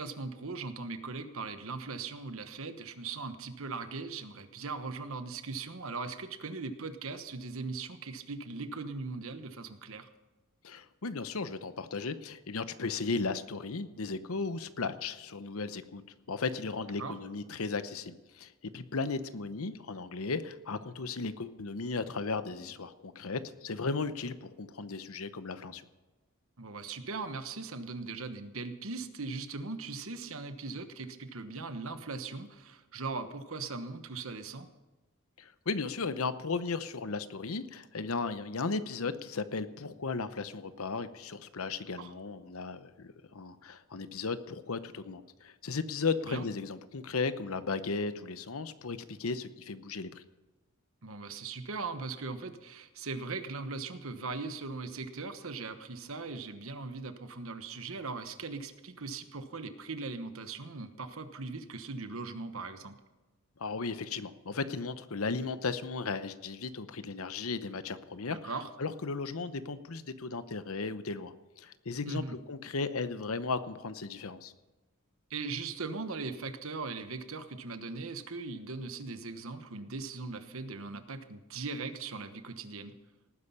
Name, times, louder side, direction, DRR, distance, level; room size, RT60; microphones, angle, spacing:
voice 1, 0.0-10.1 17.0-17.2 26.6-34.7 42.0-42.1 46.3-46.4 51.0-63.0 68.3-68.7 72.0-72.4 75.3-82.9, right 4 dB, 70° right, 10 dB, 1.1 m, -39 dB
voice 2, 10.6-16.0 16.3-25.8 35.4-50.2 63.6-68.5 68.8-74.5, left 4 dB, 75° left, 12 dB, 0.8 m, -36 dB
18.5 x 9.9 x 5.6 m, 1.1 s
head